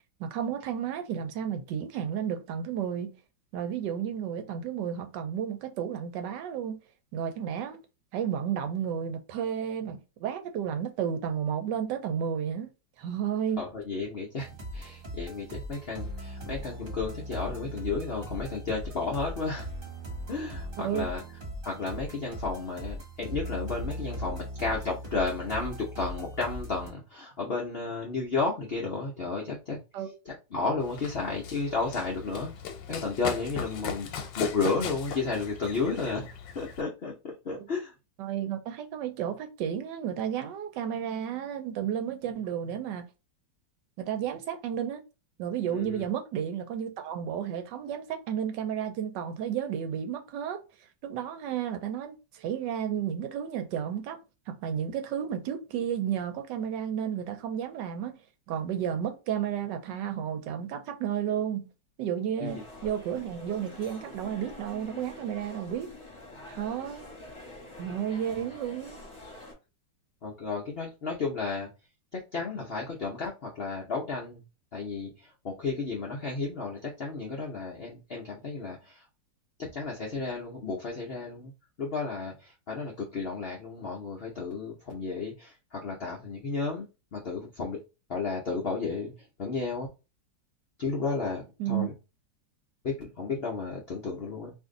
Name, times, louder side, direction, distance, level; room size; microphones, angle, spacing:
voice 1, 0.2-3.2 3.5-6.8 7.1-7.8 8.1-12.7 13.0-13.6 20.8-21.1 29.9-30.1 37.5-37.6 38.2-43.0 44.0-45.0 45.4-50.6 51.0-54.2 54.5-58.2 58.5-61.7 62.0-65.9 66.5-67.1 67.8-69.0 91.6-91.9, right 9 dB, 80° right, 1.3 m, -32 dB
voice 2, 13.6-19.7 20.3-21.2 21.6-29.8 30.3-32.5 32.9-36.3 36.5-37.9 45.7-46.0 62.4-62.6 70.2-71.7 72.1-74.4 74.7-79.0 79.6-81.5 81.8-86.9 87.1-87.8 88.1-89.1 89.4-89.9 90.8-91.9 92.8-94.5, left 4 dB, 70° left, 0.5 m, -33 dB
sound 1, 14.4-26.9, equal, 35° right, 1.1 m, -39 dB
Run, 30.8-36.8, left 7 dB, 85° left, 1.3 m, -38 dB
Coffeehouse Ambience, 62.4-69.5, left 1 dB, 20° left, 0.9 m, -46 dB
2.8 x 2.6 x 3.6 m
omnidirectional pair, 1.9 m